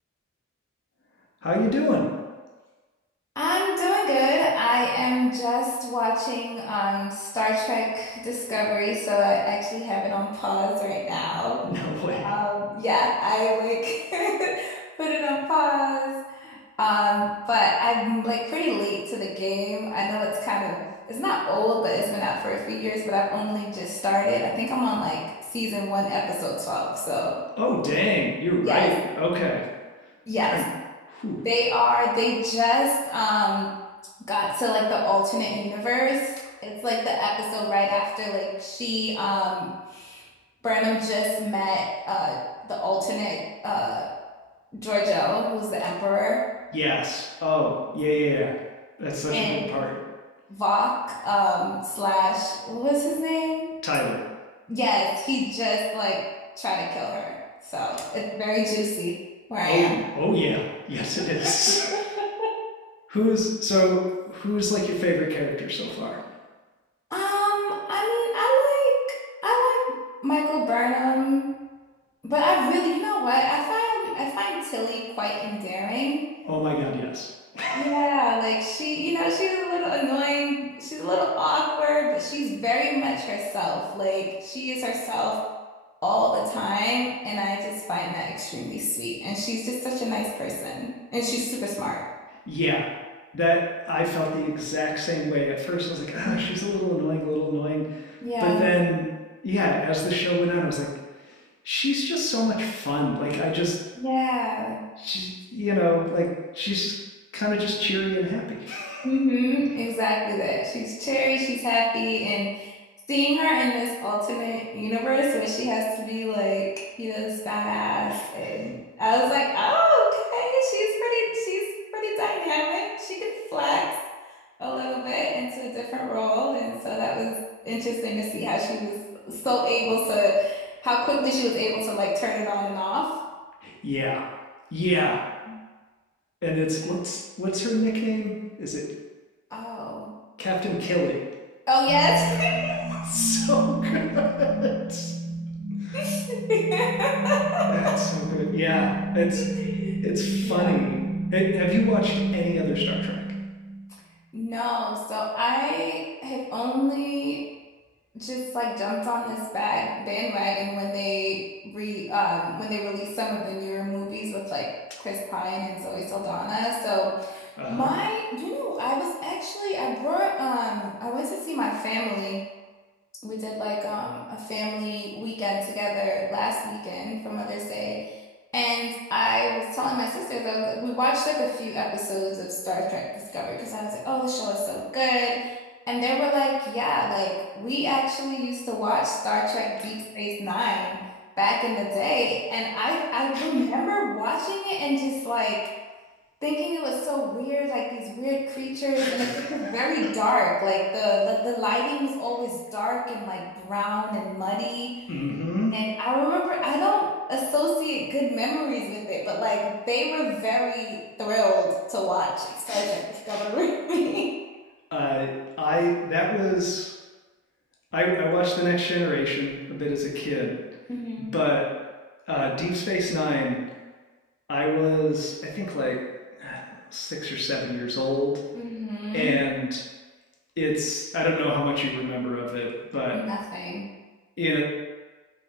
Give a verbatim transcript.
How you doing? I'm doing good. I am just watching um Star Trek Discovery, so I actually have it on pause right now. No way. Um, yeah, I like put it on pause. Um, but I'm like pretty late to the game. I know it's kind of it's not old, but it's been out for a few years, but I've only just started. I think I'm on like season one, episode twelve. So Oh, dang, you're yes, right. Okay. yes. I'm, whew. They are, they just um got to like the alternate universe. It's like the episode right after like she um Burnham just met uh the alternate uh Georgiou, who's the emperor, Yes. Oh, yeah, yeah, yeah. That's such a good and part. Vok um slash what was his name? Tyler. Yes, he just like tried to kill her. So it's very juicy where I Oh, am. oh yeah. Yes, it is. Who's so? Who's like your favorite character so far? Um, I mean, I like I like Michael Burnham, but I really, you know what? I find I find Tilly quite endearing. Oh my God, yes. Yeah, like she, you know, she's a little annoying. She's a little awkward, but she's very much herself. Like she is herself all the time, and I just find that extremely sweet. And she's just such a nice person, and she's super smart. Yeah, that I felt the exact same way. At first, I was like, ah, she's a little annoying, a little annoying. But Yeah. then, yeah, as the show went on, I was like, she's just so much fun. Like, I just, Yeah. she, you know, like, she's kind of just cheery and happy. Mm-hmm, exactly that. She's cheery, she's happy, and seeing her in this alternate universe where she has to be like, you know, this badass, and I was like, oh, okay, she's pretty, she's pretty dynamic. She can flex a little bit into a different role, and so that was interesting to see how she was so able to, how quickly she was able to like turn it on and off. Yeah, yeah. And it's, what's, what's her nickname? Is it Oh, Captain Killy? oh yes. So good. That's so good. Yeah, it's it's Yeah. funny. Eh, Have you watched any other Star Trek? No, so I have only just like jumped on this bag bandwagon when they re um when they released some of the newer movies with like Chris Pine and Zoe Saldana. So Uh huh. my you know I was actually I brought um I went to see my family. We did like um a family weekend together last weekend for Mother's Day. And I was telling my sisters, I was, we watched like a few episodes of Star Trek Discovery because I was like, oh, the show is so good. And they were like, yeah, like we actually used to watch Star Trek Deep Space Nine back in the day. And I, I remember watching it and just like thinking it was so weird, like these weird creatures, and it was very dark. Like the, the the lighting was always dark and like brown and muddy. Mm-hmm. And I remember I don't associate good memories with it, but like they were very thrilled to watch Star Trek Discovery with me. Uh, I that was I, I watched The Next Generation a bit as a kid, Hmm. but uh, Deep Space Nine, I was I think like six or seven years old, Hmm. and it's I don't know how much you remember of it, but Nothing. it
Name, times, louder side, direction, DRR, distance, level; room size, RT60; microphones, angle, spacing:
voice 1, 1.4-2.1 11.6-12.3 27.6-29.7 30.4-30.6 31.1-31.4 46.7-48.5 49.0-50.0 53.8-54.2 59.6-62.0 63.1-66.2 76.4-78.1 92.5-92.9 93.3-99.1 99.4-100.9 101.3-101.4 101.6-103.8 105.0-106.3 106.5-106.9 107.3-109.1 118.1-118.6 133.6-134.2 134.7-135.2 136.4-138.8 140.4-141.2 142.6-145.1 145.8-146.1 147.7-149.4 150.0-151.0 151.3-153.2 167.6-167.9 193.3-193.5 198.9-199.8 205.1-205.7 212.7-212.8 213.3-213.5 214.9-215.3 215.6-216.9 217.9-220.6 221.2-221.6 222.3-223.6 224.5-226.0 226.4-228.4 229.1-229.8 230.6-233.2 234.4-234.6, left 1 dB, 65° left, -1 dB, 0.6 m, -25 dB
voice 2, 3.4-11.6 12.2-25.2 25.5-27.4 28.6-28.9 30.3-30.6 31.4-33.7 34.3-36.3 36.6-40.3 40.6-44.1 44.7-46.4 49.3-49.8 50.5-53.7 54.7-56.2 56.6-57.3 57.7-59.2 59.5-60.0 61.4-62.0 62.4-62.5 67.1-69.0 69.4-69.9 70.2-71.5 72.2-76.2 77.7-85.4 86.0-92.0 96.2-96.5 98.2-98.7 104.0-104.8 109.0-112.8 113.1-116.7 117.0-121.7 121.9-123.9 124.6-127.4 127.6-129.0 129.2-133.1 135.5-135.6 139.5-140.1 141.7-142.8 145.9-148.0 149.3-150.0 150.4-150.8 154.3-157.4 158.1-164.7 165.0-172.5 173.2-178.2 178.5-185.5 185.9-191.0 191.4-195.6 196.4-204.9 205.7-213.0 213.3-214.3 220.9-221.4 228.5-229.4 233.1-233.9, left 1 dB, 15° left, -5 dB, 0.6 m, -26 dB
sound 1, 141.9-153.9, right 2 dB, 30° right, 0.3 m, -29 dB
3.6 x 3.0 x 2.6 m, 1.2 s
head